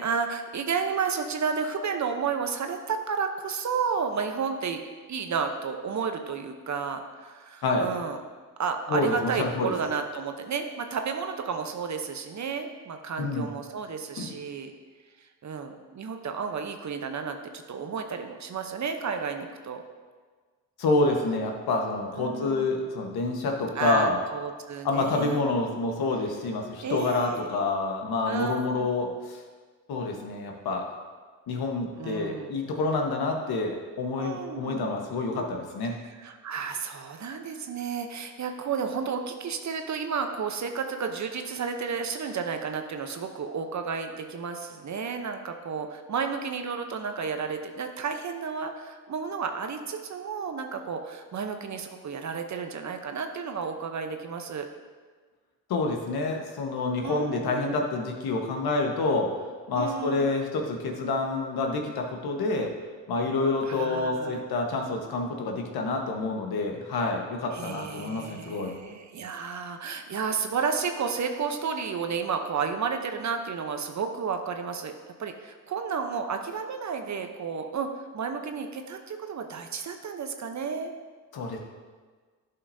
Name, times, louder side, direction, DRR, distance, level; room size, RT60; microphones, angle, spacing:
voice 1, 0.0-4.8 5.1-8.2 8.6-14.7 15.4-19.8 22.1-22.7 23.7-25.4 26.8-27.5 28.3-29.1 32.0-32.5 34.2-34.9 36.2-54.7 57.0-57.7 59.7-60.3 63.7-64.4 67.5-74.9 75.2-80.9, right 6 dB, 45° right, 5 dB, 0.9 m, -32 dB
voice 2, 8.9-9.7 13.2-13.5 14.2-14.3 20.8-24.2 24.8-29.4 29.9-30.9 31.5-36.0 55.7-59.3 59.7-62.7 63.1-68.7 81.3-81.6, left 3 dB, 65° left, 2 dB, 1.4 m, -28 dB
11.0 x 5.8 x 2.7 m, 1.5 s
supercardioid pair, 60°, 40 cm